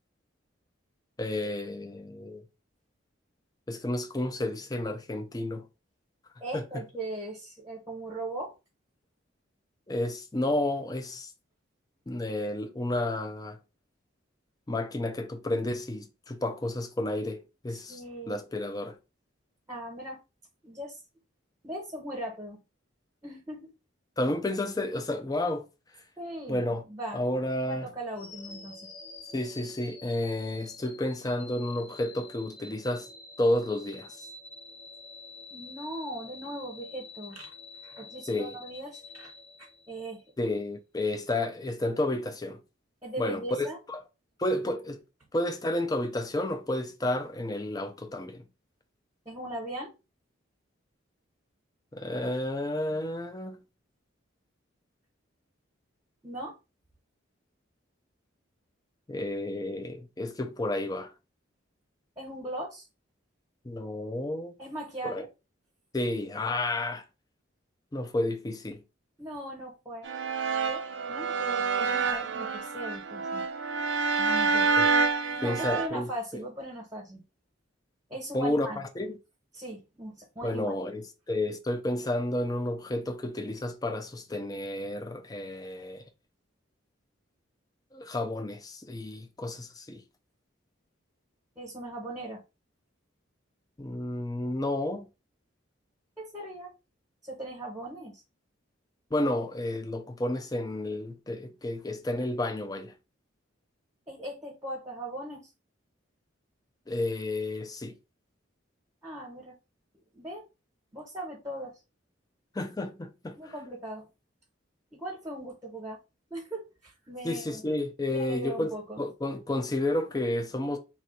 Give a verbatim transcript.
Eh, es que no sé cómo se dice en argentino. ¿Esta que es eh, como un robot? Es, no, es el- una máquina que tú prendes y chupa cosas con aire. Es la Sí. aspiradora. Ah, mira, ya s- ves, sos muy rápido. También pensaste, o sea, wow. Sí, Bueno, va, va a ahora tocar la última entonces. sí, sí, sí. eh, estoy pensando en un objeto que utilizas todos los días. No, de nuevo, Vegeto. Utilizo todos Sí, los días. Eh, sí, eh, está, está en tu habitación. es de Bueno, puedes, belleza. puede, puede, puede estar en tu habitación o puede estar en el auto también. Es un labial. Eh, No. eh, es que por ahí va. Es un gloss. No, Es por ahí. maquillaje. Sí, ah, no fue difícil. No, no fue. Tenemos que poner una como que sea difícil. Déjame ver. Eh, No, voy a Piensa, poner una pi- fácil, pi- voy a poner una fácil. Es un pongo una animal. fácil. Sí, un, un animal. Bueno, este, estoy pensando en un objeto que utilizas para sostener eh, jabones y cosas así. Es una jabonera. Mm, No, ¿Qué sería? ¿Se tiene jabones? bueno, eh, lo que pones en el, te- que, que está en el baño, vaya. ¿Es- ¿Este es porta jabones? Eh, sí. Ah, mira. Ve, vos sabes todas. Muy complicado. Igual fue un gusto jugar. Sí, Me, sí, sí. me eh, yo alegró un cons- poco. con- con- considero que somos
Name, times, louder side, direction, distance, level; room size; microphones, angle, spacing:
voice 1, 1.2-2.4 3.7-5.7 6.5-6.8 9.9-11.3 12.1-13.6 14.7-18.0 18.3-19.0 24.2-25.7 26.5-26.8 27.1-27.9 29.3-33.1 33.4-34.3 38.3-38.5 40.4-42.6 43.2-44.0 44.4-45.0 45.3-48.4 51.9-53.6 59.1-61.1 63.6-64.6 65.0-65.3 65.9-67.0 67.9-68.8 74.8-74.9 75.4-76.4 78.3-79.2 80.4-86.0 87.9-90.0 93.8-95.1 99.1-102.9 106.9-108.0 112.5-113.5 117.2-120.8, left 1 dB, 20° left, 0.4 m, -31 dB
voice 2, 6.4-8.5 17.7-18.4 19.7-20.2 20.6-21.0 21.6-22.6 23.2-23.7 26.2-27.2 27.6-28.9 35.5-37.5 37.8-39.3 39.9-40.2 43.0-43.8 49.2-49.9 56.2-56.6 62.2-62.9 64.6-65.3 69.2-70.1 70.7-73.5 74.2-74.7 75.3-77.2 78.1-78.8 79.5-80.7 91.6-92.4 96.2-96.7 97.2-98.2 104.1-105.5 109.0-109.6 109.9-110.4 110.9-111.8 113.4-114.1 114.9-116.0 116.3-117.6 118.1-119.0, right 1 dB, 15° right, 1.0 m, -39 dB
sound 1, 28.2-40.3, left 3 dB, 85° left, 1.2 m, -48 dB
sound 2, 70.1-75.9, right 4 dB, 60° right, 0.4 m, -27 dB
2.9 x 2.4 x 4.2 m
head